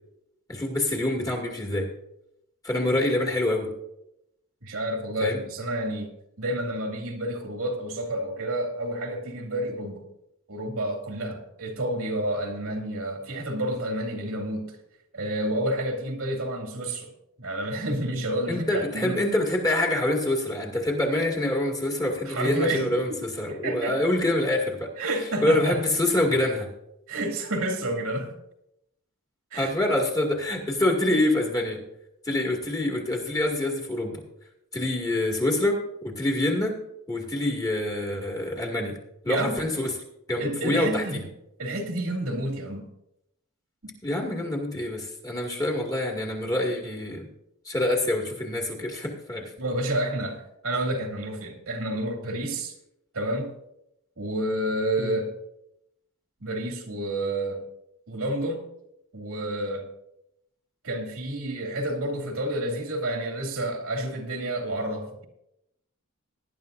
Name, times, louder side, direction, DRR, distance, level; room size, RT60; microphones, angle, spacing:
voice 1, 0.5-1.9 2.6-3.7 5.2-5.4 18.5-24.9 25.4-26.7 29.5-31.8 32.3-34.2 34.7-36.8 37.1-39.0 39.2-39.9 40.3-41.0 44.0-47.3 47.7-49.5 55.0-55.2, left 1 dB, 15° left, 0 dB, 2.1 m, -26 dB
voice 2, 4.6-10.1 10.5-14.8 15.1-17.1 17.4-19.2 22.3-24.0 25.0-25.8 27.1-28.3 29.5-29.7 39.3-39.6 40.4-41.3 41.6-42.9 49.6-52.7 53.1-53.5 54.2-55.3 56.4-57.7 58.1-58.6 59.1-59.9 60.8-65.2, right 1 dB, 90° right, 2 dB, 2.4 m, -29 dB
18.5 x 11.0 x 2.6 m, 0.82 s
head